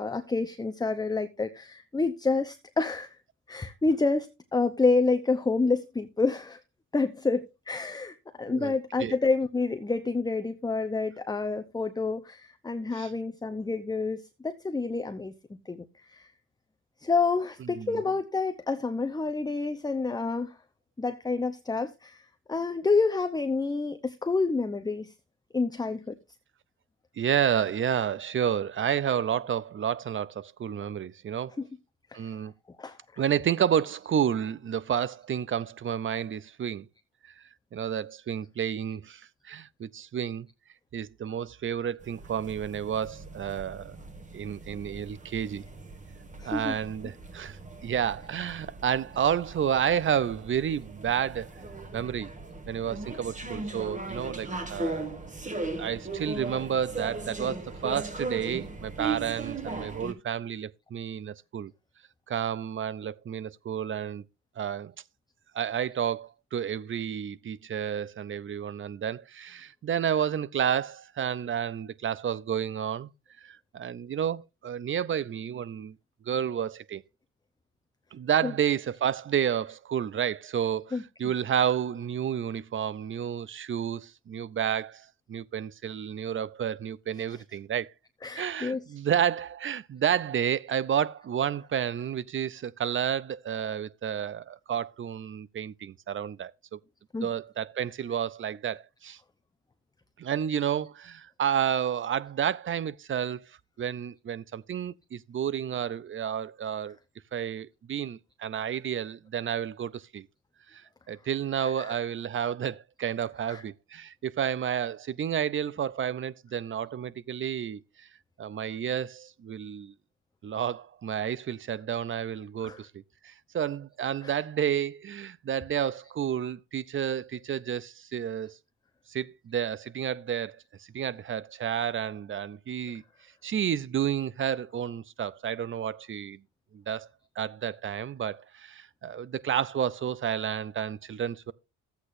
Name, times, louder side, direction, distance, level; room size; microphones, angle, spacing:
voice 1, 0.0-3.2 3.5-6.6 6.9-16.3 17.0-20.6 21.0-25.1 25.5-26.1 31.6-31.7 32.1-32.4 32.8-33.3 46.4-46.8 78.4-78.6 80.9-81.4 87.1-87.4 88.2-89.0 97.1-97.3 111.6-111.9 113.4-113.7 122.6-122.8 124.2-124.4, left 3 dB, 15° left, 0.7 m, -29 dB
voice 2, 27.2-31.6 32.1-32.5 33.2-36.9 37.2-37.3 37.7-40.5 40.9-44.0 44.3-45.6 46.4-51.5 51.9-52.3 52.7-55.1 55.8-61.7 62.3-64.2 64.6-64.9 65.5-73.1 73.4-75.9 76.3-77.0 78.1-87.9 88.4-96.8 97.2-99.2 100.2-103.5 103.8-107.0 107.3-110.3 110.7-118.1 118.4-119.9 120.4-128.6 129.1-133.0 133.4-136.4 136.7-137.1 137.4-141.5, right 9 dB, 40° right, 0.6 m, -30 dB
sound 1, 42.0-60.1, right 3 dB, 25° right, 1.9 m, -38 dB
13.5 x 8.2 x 2.6 m
cardioid pair, 90°, 30 cm